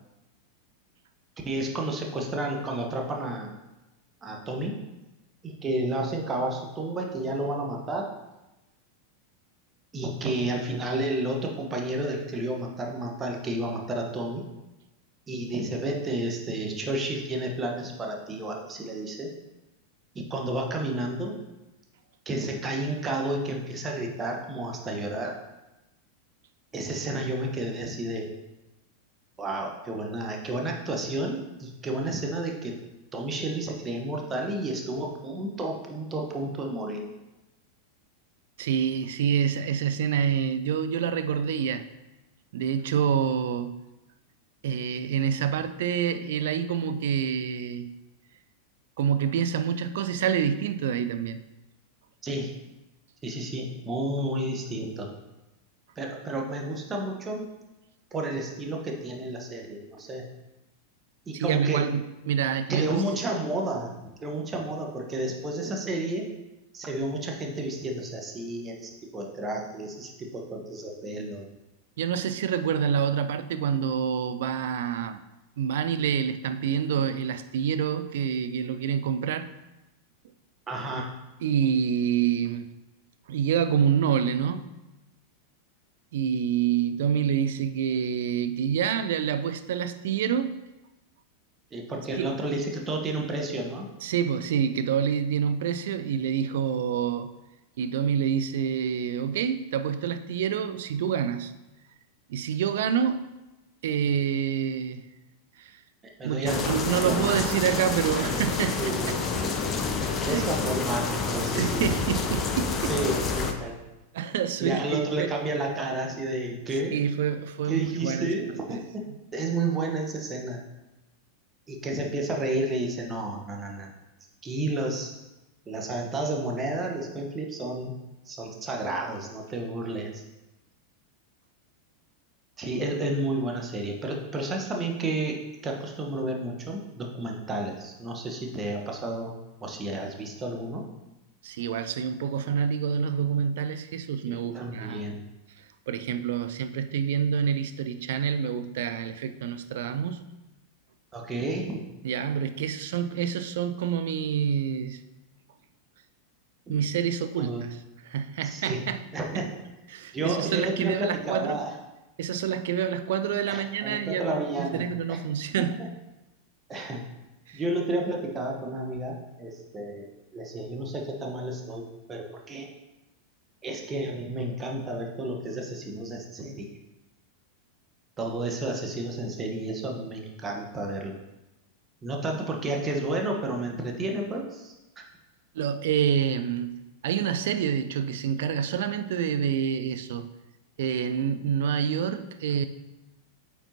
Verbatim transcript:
que es cuando secuestran, cuando atrapan a, a Tommy y que le hacen cavar su tumba y que ya lo van a matar. Y que al final el otro compañero del que lo iba a matar mata al que iba a matar a Tommy y dice, vete, este, Churchill tiene planes para ti o algo así le dice. Y cuando va caminando, que se cae hincado y que empieza a gritar como hasta llorar. Esa escena yo me quedé así de wow, qué buena, qué buena actuación y qué buena escena de que Tommy Shelby se creía inmortal y estuvo a punto, a punto, a punto de morir. Sí, sí, esa, esa escena eh, yo, yo la recordé ya. De hecho, eh, en esa parte él ahí como que como que piensa muchas cosas y sale distinto de ahí también. Sí, sí, sí, sí, muy, muy distinto. Pero, pero me gusta mucho por el estilo que tiene la serie, no sé. Y sí, como que igual, mira, creó es... mucha moda, creó mucha moda porque después de esa serie se vio mucha gente vistiéndose así, en ese tipo de trajes, ese tipo de cortes de pelo. Yo no sé si recuerdan la otra parte cuando va van y le, le están pidiendo el astillero que, que lo quieren comprar. Ajá. Y, y llega como un noble, ¿no? Y Tommy le dice que, que ya le, le apuesta al astillero. Y porque el otro le dice que todo tiene un precio, ¿no? Sí, pues sí, que todo tiene un precio y le dijo, y Tommy le dice, ok, te apuesto el astillero si tú ganas. Y si yo gano, eh... no, no lo puedo decir acá, pero... Esa forma. Sí, sí. Ya el otro le cambia la cara así de, ¿qué? Sí, fue, fue ¿Qué dijiste? Buena. Es muy buena esa escena. Y que se empieza a reír y dice, no, no, no, no. Aquí los, las aventadas de moneda, los coin flips son, son sagrados, no te burles. Sí, es, es muy buena serie. Pero, pero sabes también que, que acostumbro ver mucho documentales. No sé si te ha pasado o si has visto alguno. Sí, igual soy un poco fanático de los documentales, Jesús. Me gusta. También. Por ejemplo, siempre estoy viendo en el History Channel, me gusta El efecto Nostradamus. Ok. Ya, pero es que esos son, esos son como mis mis series ocultas. Sí. Yo, esas son las que veo a las cuatro. Esas son las que veo a las cuatro de la mañana y ya el teléfono no funciona. Yo el otro día platicaba con una amiga, este, le decía, yo no sé qué tan mal estoy, pero ¿por qué? Es que a mí me encanta ver todo lo que es de asesinos en serie. Todo eso de asesinos en serie, y eso me encanta verlo. No tanto porque ya que es bueno, pero me entretiene, pues. Lo, eh, hay una serie, de hecho, que se encarga solamente de, de eso. En Nueva York, eh,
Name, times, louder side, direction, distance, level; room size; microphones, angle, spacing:
voice 1, 1.4-3.5 4.2-4.8 5.4-8.1 9.9-14.4 15.3-19.3 20.1-21.4 22.2-25.4 26.7-28.3 29.4-32.7 33.1-37.0 52.2-52.5 53.2-55.1 56.0-57.5 58.1-60.2 61.3-61.8 62.7-66.3 66.7-71.5 80.7-81.1 91.7-93.9 106.2-106.6 107.0-107.5 108.8-109.1 110.3-111.8 112.8-113.8 114.6-117.0 117.7-120.6 121.7-123.9 124.4-125.1 125.7-127.9 128.3-130.2 132.6-139.3 139.6-140.8 144.3-145.2 151.1-151.8 156.7-156.8 157.4-157.6 158.4-158.8 159.1-159.5 160.1-161.7 163.5-165.2 165.6-165.9 166.7-167.0 167.5-172.7 173.6-176.7 178.2-181.1 182.0-184.7, right 2 dB, 20° right, 1.2 m, -31 dB
voice 2, 10.2-10.5 38.6-41.8 42.5-43.8 44.6-47.9 49.0-51.4 61.3-63.0 72.0-75.2 75.6-79.5 81.4-82.7 83.3-84.7 86.1-90.5 92.2-92.3 94.0-97.3 97.8-101.5 102.3-103.2 103.8-105.1 105.6-105.8 106.2-109.2 110.3-110.5 111.5-112.9 114.1-115.3 116.9-118.3 118.7-119.2 141.4-145.0 145.9-150.2 152.0-155.0 156.7-157.8 158.1-159.0 159.3-159.5 159.9-161.6 162.2-165.8 166.7-166.8 167.5-167.6 185.5-190.3 190.8-192.6, right 8 dB, 55° right, 0.4 m, -27 dB
sound 1, 106.5-113.5, left 4 dB, 25° left, 0.7 m, -28 dB
8.5 x 5.2 x 2.9 m
figure-of-eight pair, 90°, 0 cm